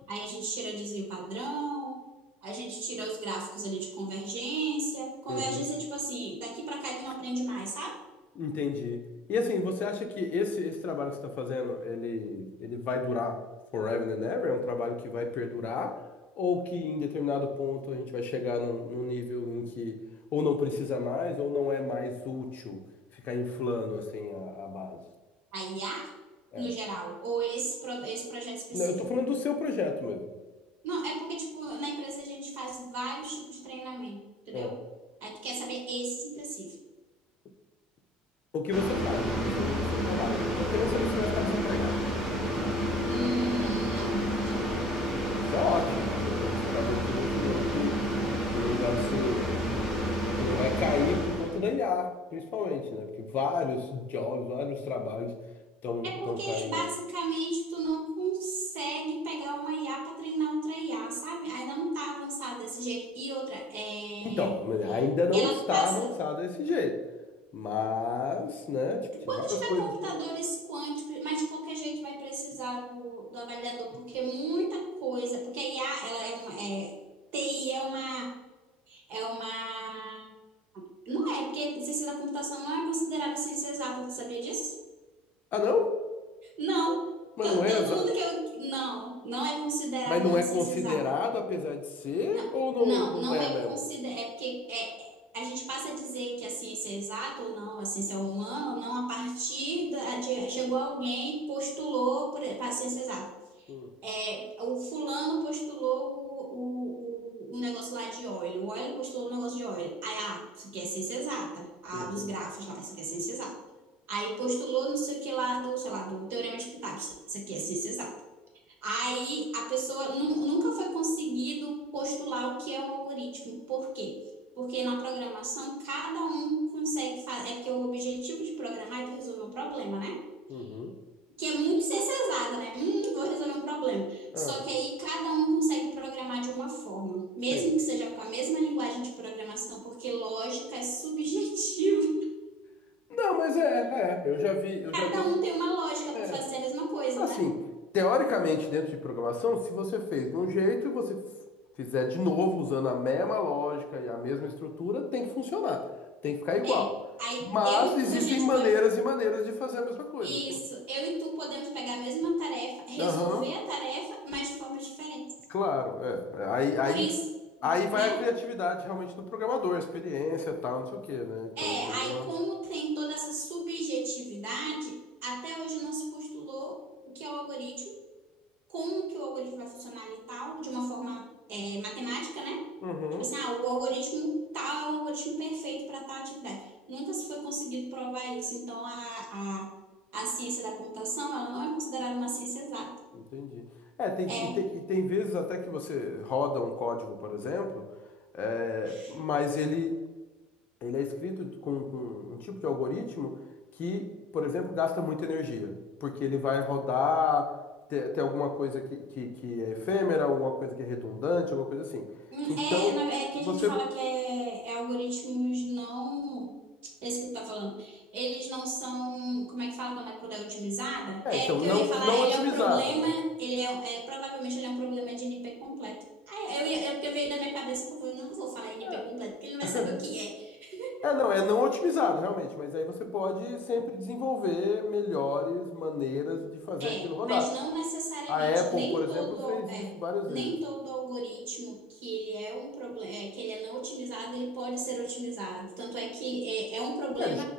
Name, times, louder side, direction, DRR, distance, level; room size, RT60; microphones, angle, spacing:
voice 1, 0.1-2.0 2.4-8.0 25.5-26.1 26.6-29.0 30.8-34.2 34.5-34.8 35.2-36.7 43.0-44.6 47.3-47.6 56.0-64.5 64.9-65.0 65.3-66.1 69.3-76.9 77.3-78.3 78.9-80.4 81.0-84.7 86.6-87.0 87.4-91.1 92.3-92.4 92.8-103.3 104.0-113.5 114.1-118.1 118.8-124.2 124.5-130.2 130.5-130.6 131.4-142.2 144.9-147.4 156.6-156.9 157.2-158.7 160.2-165.3 166.8-167.2 167.6-168.2 171.6-174.9 175.2-176.8 177.0-178.0 178.7-182.6 183.2-189.7 190.1-192.9 194.3-194.6 198.9-199.1 212.3-216.5 217.0-226.0 226.3-230.9 236.8-239.9 240.3-247.4, right 2 dB, 60° right, 0 dB, 1.3 m, -33 dB
voice 2, 5.3-5.6 8.4-9.0 9.3-13.4 13.7-16.0 16.4-20.0 20.3-22.8 23.1-25.0 26.5-26.7 28.7-30.3 34.5-34.7 38.5-42.1 45.3-48.0 48.5-49.5 50.4-55.3 55.8-56.9 64.2-67.0 67.5-70.2 85.5-85.9 87.4-88.1 90.1-93.8 103.7-103.9 111.9-112.3 130.5-130.9 134.3-134.6 137.5-137.7 143.1-145.3 146.1-146.4 147.2-147.6 147.9-151.2 151.8-155.8 156.2-156.9 157.4-160.4 163.0-163.4 165.5-167.1 167.6-172.3 182.8-183.3 193.1-193.6 194.0-197.8 198.3-199.9 200.8-203.4 203.8-204.1 204.3-207.5 207.9-212.1 212.5-212.9 213.4-213.7 221.2-223.1 228.8-229.0 229.6-230.0 231.0-237.5 238.3-240.5 247.2-247.4, left 4 dB, 50° left, 5 dB, 0.5 m, -30 dB
sound 1, 38.7-51.7, equal, 5° right, 1.1 m, -30 dB
6.1 x 2.4 x 2.7 m, 1.2 s
supercardioid pair, 105°, 4 cm